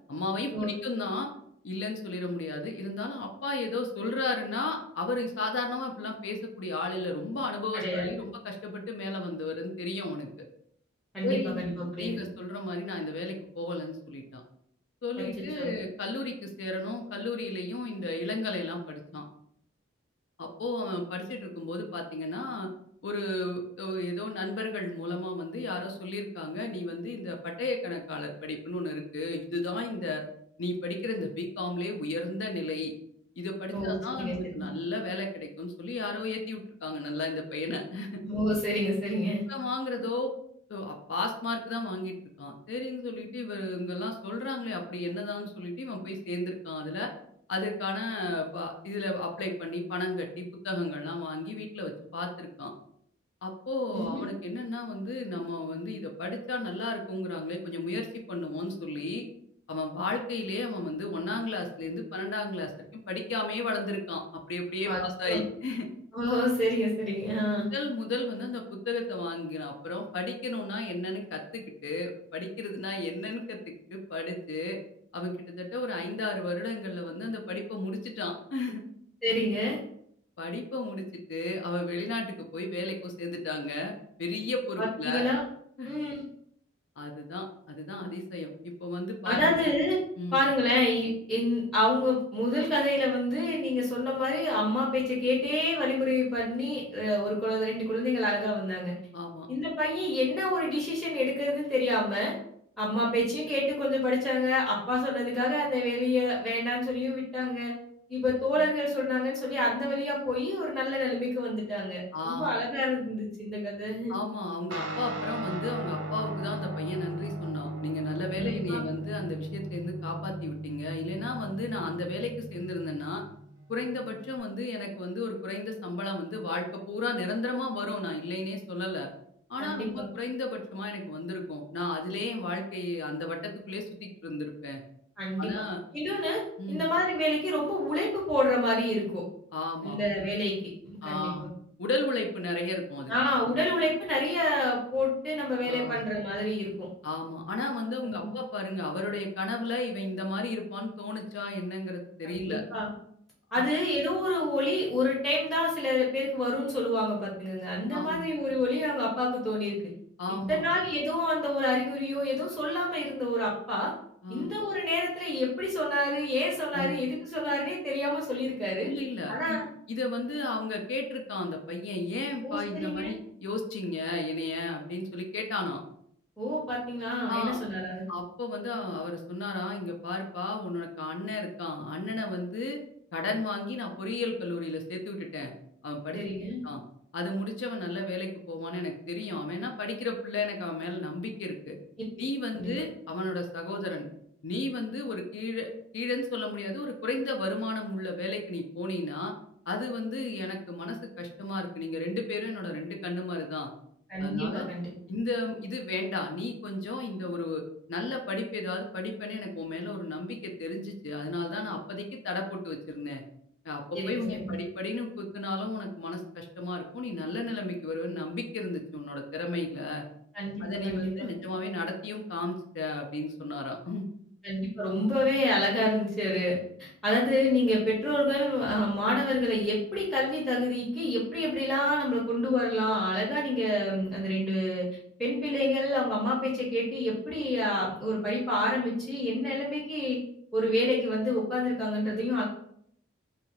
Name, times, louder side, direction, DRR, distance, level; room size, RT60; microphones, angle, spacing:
voice 1, 0.1-1.3 1.6-10.3 11.2-11.7 12.0-14.4 15.0-19.2 20.4-22.7 23.0-30.2 30.6-32.9 33.4-38.2 39.5-40.3 40.7-47.1 47.5-52.7 53.4-59.3 59.7-65.9 67.7-73.6 73.9-74.8 75.1-78.8 80.4-83.9 84.2-85.3 85.8-85.9 87.0-89.7 90.2-90.4 99.1-99.5 112.1-112.5 114.1-123.2 123.7-129.1 129.5-134.8 135.4-135.8 136.6-136.8 139.5-140.0 141.0-141.5 141.8-143.1 143.4-143.5 145.6-146.0 147.0-152.6 153.5-153.6 157.9-158.3 160.2-160.7 164.2-164.5 166.7-166.9 168.9-169.6 169.9-175.8 177.3-177.6 178.1-182.8 183.1-185.5 185.8-186.2 186.6-186.8 187.1-191.8 192.2-194.1 194.4-199.3 199.7-203.7 204.2-204.7 205.1-207.6 207.9-213.2 213.6-220.0 220.6-224.1, left 2 dB, 65° left, 3 dB, 0.4 m, -34 dB
voice 2, 7.7-8.1 11.1-12.2 15.2-15.3 15.6-15.7 33.7-34.7 38.2-39.4 53.9-54.2 64.9-65.4 66.1-67.7 79.2-79.8 84.8-85.4 85.8-86.2 89.2-90.0 90.3-98.9 99.5-102.3 102.8-107.7 108.1-114.2 118.3-118.8 129.6-130.1 135.2-135.5 135.9-136.4 136.7-139.2 139.8-140.5 141.0-141.5 143.1-146.9 148.0-148.3 152.2-152.9 153.5-159.9 160.5-163.9 164.3-168.9 169.3-169.7 172.4-173.1 176.4-178.0 186.1-186.7 192.5-192.8 204.1-204.9 213.9-214.5 220.3-221.3 224.4-234.9 235.2-240.2 240.5-242.4, left 1 dB, ahead, -6 dB, 0.6 m, -28 dB
Guitar, 114.7-124.4, right 1 dB, 70° right, 0.5 m, -37 dB
2.7 x 2.4 x 2.9 m, 0.66 s
head